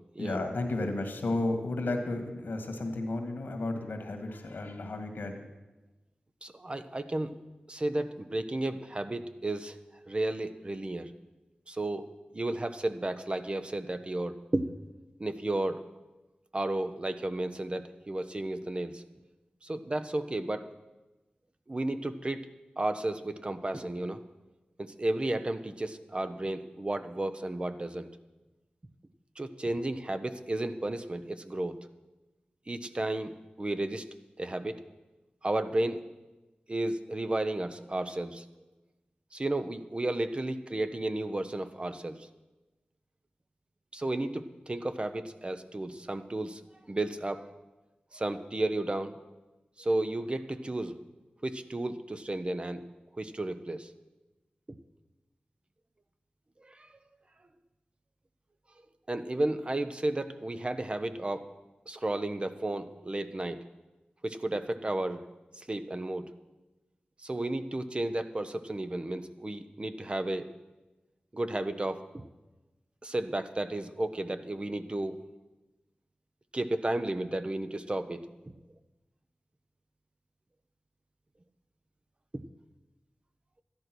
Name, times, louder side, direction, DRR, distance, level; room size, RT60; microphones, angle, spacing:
voice 1, 0.2-5.4, left 2 dB, 85° left, 5 dB, 1.9 m, -33 dB
voice 2, 6.4-7.4 7.7-9.8 10.1-11.1 11.7-12.0 12.3-14.6 15.2-15.8 16.5-19.0 19.6-20.6 21.7-22.5 22.8-24.2 24.8-28.1 29.4-31.8 32.7-34.0 34.4-34.8 35.4-36.0 36.7-38.4 39.3-42.3 43.9-46.6 46.9-47.5 48.1-49.2 49.8-51.0 51.4-52.9 53.2-53.9 56.6-56.9 59.1-61.5 61.9-63.6 64.2-65.3 65.5-66.3 67.2-70.5 71.3-72.2 73.0-75.2 76.5-78.3 82.3-82.4, right 1 dB, 35° right, 9 dB, 0.8 m, -33 dB
12.5 x 10.5 x 6.2 m, 1.1 s
wide cardioid pair, 60°, 3 cm